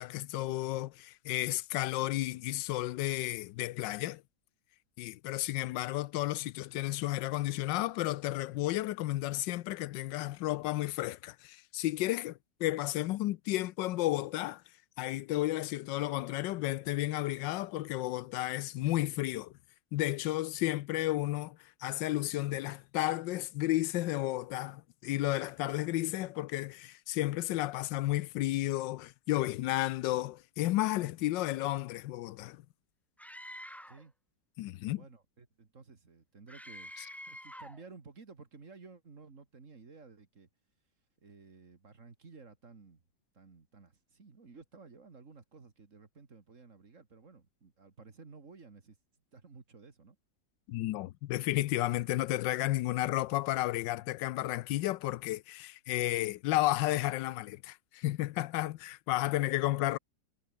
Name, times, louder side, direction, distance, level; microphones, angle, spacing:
voice 1, 0.0-4.2 5.0-14.6 15.0-19.5 19.9-32.6 34.6-35.0 50.7-60.0, left 16 dB, 90° left, 1.3 m, -32 dB
Screaming, 33.2-34.1 36.5-37.8, equal, ahead, 1.2 m, -47 dB
voice 2, 35.0-40.5 41.2-43.0 43.3-49.0 49.3-50.2, right 4 dB, 45° right, 2.6 m, -54 dB
omnidirectional pair, 1.9 m